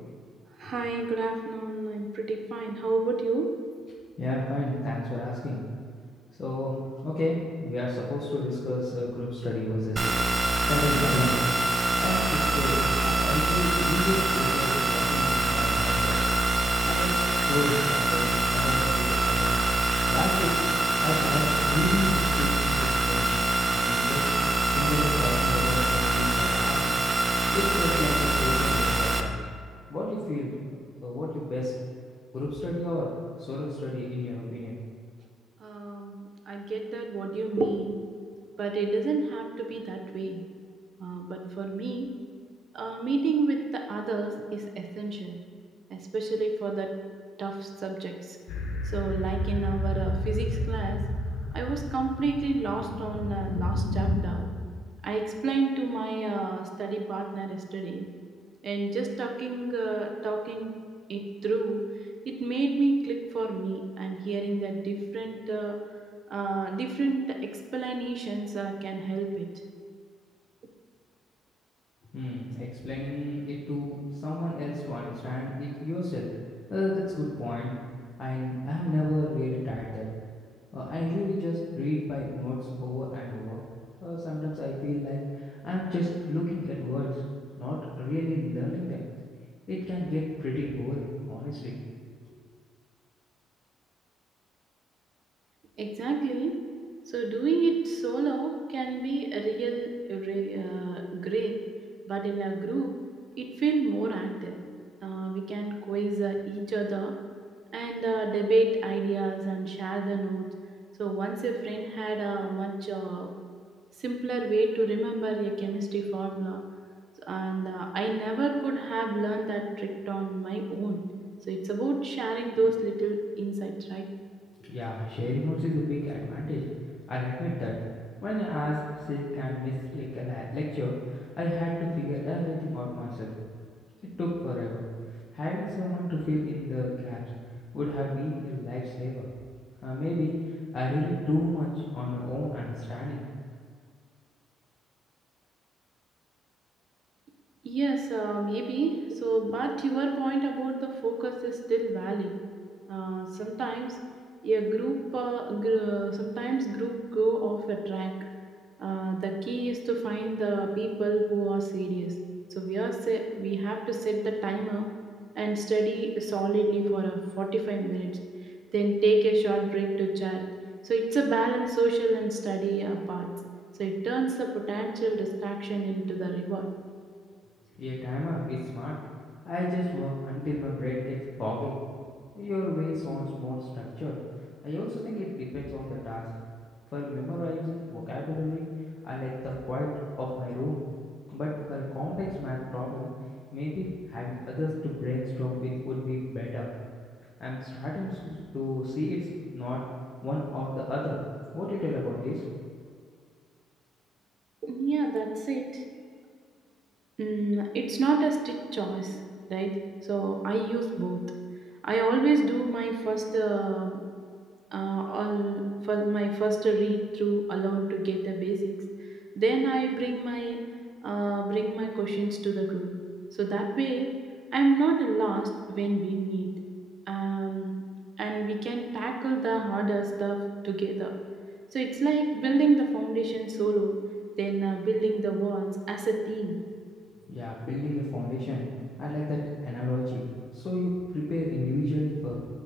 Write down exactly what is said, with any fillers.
Hi, good afternoon. I'm pretty fine. How about you? Yeah, I'm fine. Thanks for asking. So, okay, we are supposed to discuss uh, group study versus separate learning. I have to say, I feel easier to get it documented by myself. I can code it myself, memorize it myself. That is, I cannot really speak English fluently and just figure it out whatever questions I ask. It feels like a social experiment. What do you feel? Uh, what you best, group study or solo study in your opinion? Um, I get that what you mean, but it doesn't have to be that way. Uh, but for me, uh, meeting with the others is essential, especially for the tough subjects. So, like in our uh, physics class, I was completely lost on the last chapter. I explained to my uh, study partner yesterday, and just talking, uh, talking it through, it made me click for me. And hearing the different, uh, uh, different explanations uh, can help it. Hmm, explaining it to someone else to understand it yourself. Uh, that's good point. I I have never really tried that. Uh, I usually just read my notes over and over. Uh, sometimes I feel like I'm just looking at words, not really learning them. It can get pretty boring, honestly. Exactly. So doing it solo can be a real re- uh, great, but in a group, it feels more active. Uh, we can quiz uh, each other and uh, debate ideas and share the notes. So once a friend had a much uh, simpler way to remember a chemistry formula, and uh, I never could have learned that trick on my own. So it's about sharing those little insights, right? Yeah, sharing notes is a big advantage. I'll admit that. When I asked sick and missed like a la- lecture, I had to figure everything out myself. It took forever. Having someone to fill in the gaps would have been a lifesaver. Uh, maybe I rely too much on my own understanding. Yes, uh, maybe. So, but your point about the focus is still valid. Uh, sometimes a group, uh, gr- sometimes group go off a track. Uh, the key is to find the people who are serious. So we are se- we have to set the timer and study solidly for uh, forty-five minutes. Then take a short break to chat. So it's a balanced social and study uh, parts. So it turns the potential distraction into the reward. A timer is smart. I just work until my brain gets foggy. Your way sounds more structured. I also think it depends on the task. For memorizing vocabulary, I like the quiet of my room. But for a complex math problem, maybe having others to brainstorm with would be better. I'm starting s- to see it's not one or the other. What do you tell about this? Yeah, that's it. Mm, it's not a strict choice, right? So I use both. I always do my first, uh, uh, all for my first read through alone to get the basics. Then I bring my, uh, bring my questions to the group. So that way, I'm not lost when we meet, um, and we can tackle the harder stuff together. So it's like building the foundation solo, then uh, building the walls as a team. Yeah, building a foundation. I like that analogy. So you prepare individually for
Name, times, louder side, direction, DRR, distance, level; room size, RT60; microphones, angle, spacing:
voice 1, 0.6-3.5 35.6-38.0 38.6-40.4 41.0-42.1 42.7-45.4 45.9-46.9 47.4-48.2 48.8-51.0 51.5-54.5 55.0-58.1 58.6-60.7 61.1-61.8 62.2-65.8 66.3-69.5 95.8-96.6 97.1-101.6 102.1-102.9 103.4-104.6 105.0-107.1 107.7-110.5 111.0-113.3 114.0-116.6 117.3-121.0 121.5-124.1 147.6-152.3 152.9-154.0 154.4-158.1 158.8-162.1 162.5-164.9 165.3-168.1 168.7-170.4 170.8-173.3 173.8-176.7 204.6-205.8 207.2-209.2 209.5-209.8 210.1-211.2 211.8-214.0 214.7-218.8 219.4-220.6 221.0-222.9 223.4-224.1 224.5-226.5 227.1-227.8 228.2-231.1 231.7-233.9 234.4-236.6, right 3 dB, 50° right, 3 dB, 0.9 m, -29 dB
voice 2, 4.2-5.6 6.4-10.0 10.7-11.4 12.0-16.2 16.8-19.6 20.1-23.4 23.7-24.3 24.7-26.9 27.5-29.4 29.9-31.7 32.3-34.8 72.1-76.3 76.7-77.7 78.2-80.1 80.7-83.6 84.0-87.2 87.5-89.0 89.7-91.7 92.2-92.3 124.6-126.6 127.1-127.7 128.2-133.3 134.2-134.8 135.3-137.2 137.7-139.3 139.8-140.4 140.7-143.2 177.8-178.9 179.4-181.7 182.3-184.2 184.6-186.2 186.9-188.6 189.0-189.9 190.2-190.8 191.3-193.1 193.5-196.7 197.4-199.8 200.2-201.2 201.5-202.5 237.3-238.7 239.0-240.2 240.5-242.4, left 1 dB, 40° left, -5 dB, 1.3 m, -31 dB
sound 1, 10.0-29.2, right 2 dB, 25° right, 0.6 m, -25 dB
sound 2, 48.5-54.2, left 1 dB, 85° left, 1.0 m, -30 dB
9.5 x 4.0 x 4.7 m, 2.1 s
cardioid pair, 115°, 0 cm